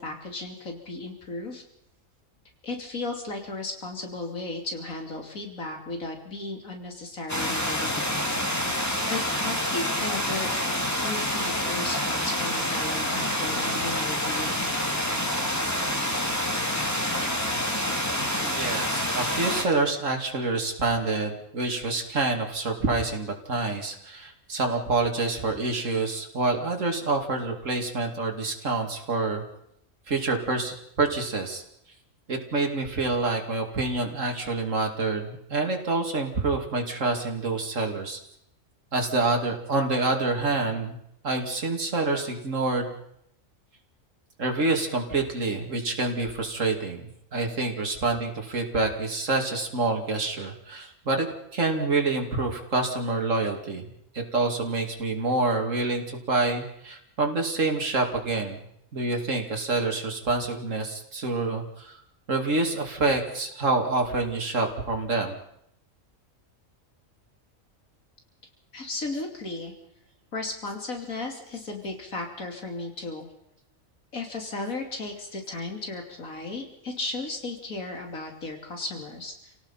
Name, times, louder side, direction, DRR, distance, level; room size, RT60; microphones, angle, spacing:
voice 1, 0.0-1.6 2.6-8.1 9.1-10.5 11.0-14.6 68.7-69.7 70.3-73.3 74.1-79.3, left 2 dB, 85° left, 3 dB, 3.5 m, -35 dB
sound 1, 7.3-19.7, left 1 dB, 10° left, 2.5 m, -27 dB
voice 2, 18.4-29.4 30.1-31.6 32.3-38.2 38.9-41.0 41.2-42.9 44.4-47.0 47.3-51.3 51.5-53.8 54.1-58.6 58.9-62.0 62.3-65.4, right 3 dB, 65° right, 3 dB, 3.0 m, -27 dB
28.5 x 17.5 x 5.8 m, 0.76 s
omnidirectional pair, 1.4 m